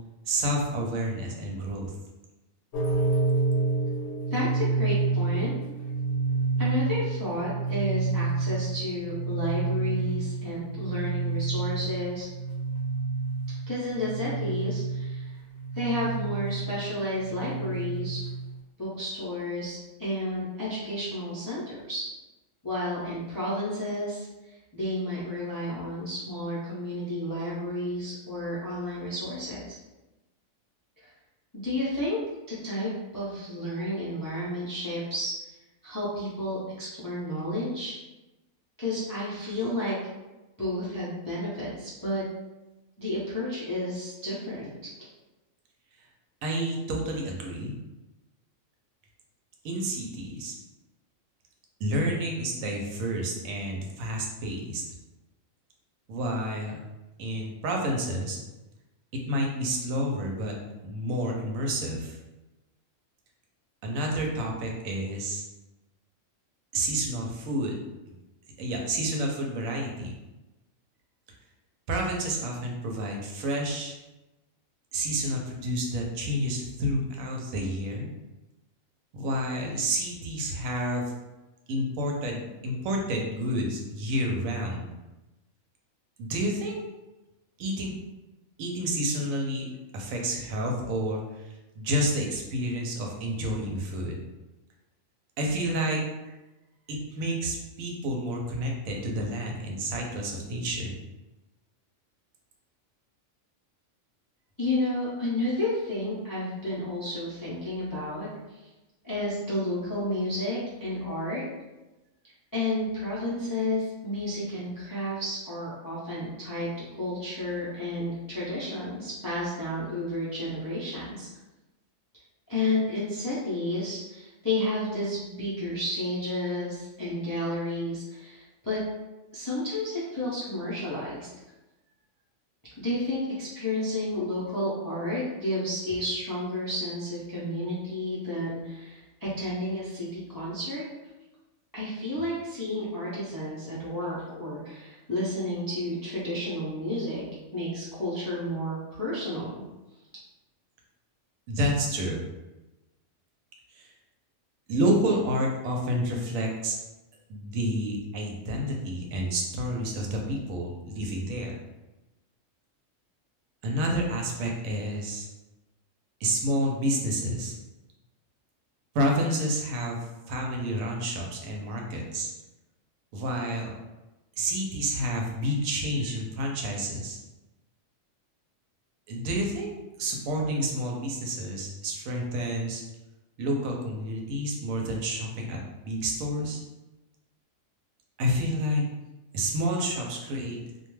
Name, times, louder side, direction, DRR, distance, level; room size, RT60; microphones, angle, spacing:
voice 1, 0.3-1.9 46.4-47.7 49.6-50.6 51.8-54.8 56.1-56.7 57.2-58.4 59.3-60.5 60.8-62.2 63.8-65.4 66.7-67.8 68.1-68.2 68.6-70.2 71.9-73.9 74.9-78.1 79.1-81.1 81.7-84.9 86.2-86.8 87.6-87.9 88.6-89.7 89.9-94.2 95.4-96.3 96.9-101.0 151.5-152.2 153.7-153.9 154.7-156.7 157.3-161.6 163.6-165.3 166.2-167.5 168.9-170.0 170.3-172.3 173.1-173.7 174.4-177.2 179.1-182.8 183.4-185.6 185.8-186.6 188.2-188.8 189.3-190.6, equal, 85° right, 0 dB, 1.0 m, -29 dB
sound 1, 2.7-18.6, right 3 dB, 70° left, 0.9 m, -29 dB
voice 2, 4.3-5.5 6.6-12.3 13.7-15.3 15.7-18.2 18.8-22.1 22.6-29.8 31.0-31.1 31.5-35.3 35.8-37.9 38.8-40.0 40.6-42.2 43.0-44.7 104.6-108.7 109.0-111.4 112.5-116.7 117.0-121.3 122.5-128.8 129.3-131.3 132.8-140.9 141.7-147.2 147.5-149.6, left 1 dB, 35° left, -9 dB, 0.3 m, -31 dB
2.3 x 2.2 x 3.0 m, 1.0 s
omnidirectional pair, 1.4 m